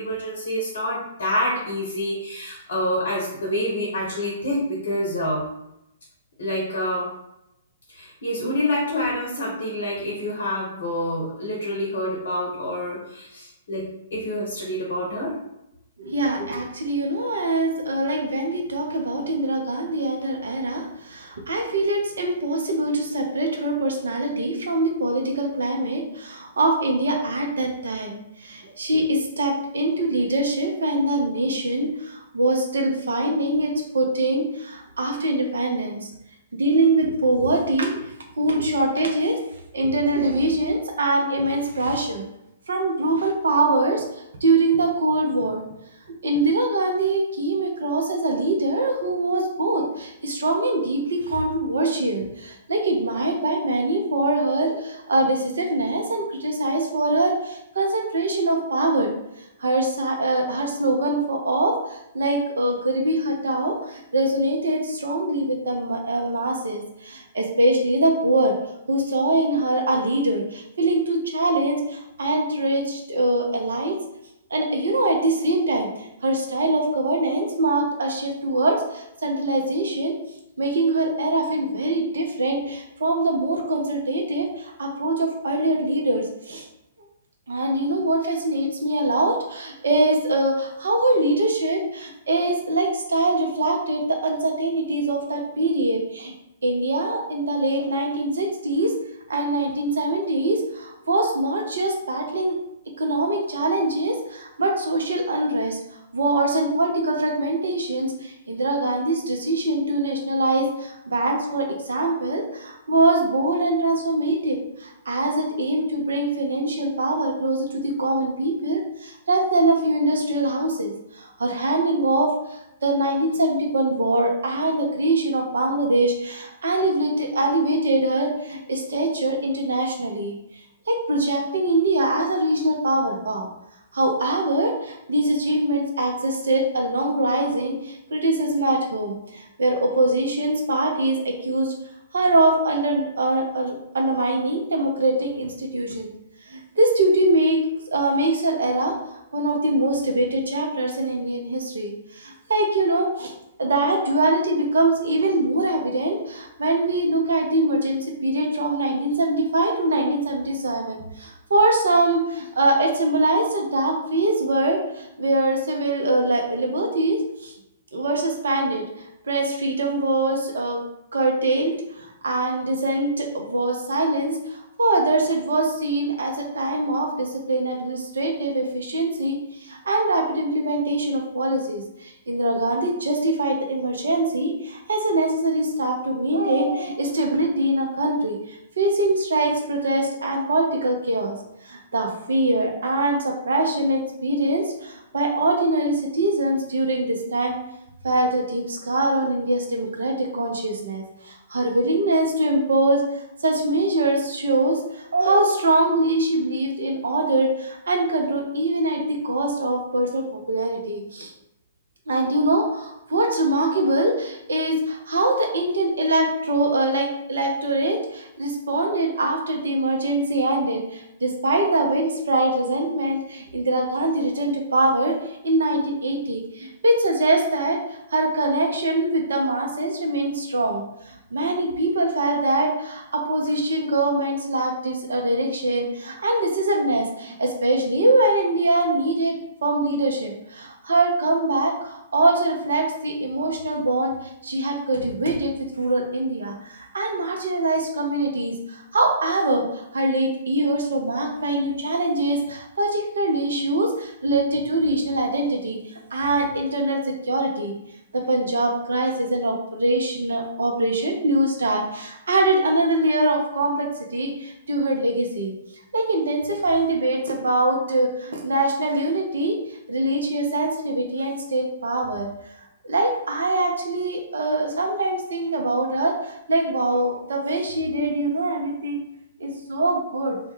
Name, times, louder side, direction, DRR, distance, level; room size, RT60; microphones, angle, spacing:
voice 1, 0.0-5.5 6.4-7.1 7.9-15.4, left 1 dB, 60° left, -3 dB, 0.6 m, -27 dB
voice 2, 16.0-36.0 36.5-37.9 38.4-39.4 39.7-42.2 42.7-44.0 44.4-45.6 46.2-59.1 59.6-68.5 68.9-74.0 74.5-80.1 80.6-86.7 87.5-96.3 96.6-98.9 99.3-102.5 103.0-105.8 106.1-122.3 122.8-130.3 130.9-133.5 133.9-141.7 142.1-146.1 146.5-147.6 147.9-148.9 149.3-153.3 153.6-167.5 167.9-168.8 169.3-170.8 171.1-191.4 191.6-197.6 198.0-203.0 203.4-211.3 212.1-225.2 225.4-239.3 239.6-244.1 244.4-255.8 256.1-257.7 258.1-265.5 265.9-269.6 269.9-272.3 272.8-279.0 279.4-280.4, right 2 dB, 70° right, 2 dB, 0.5 m, -23 dB
2.1 x 2.1 x 2.9 m, 0.83 s
figure-of-eight pair, 120°, 0 cm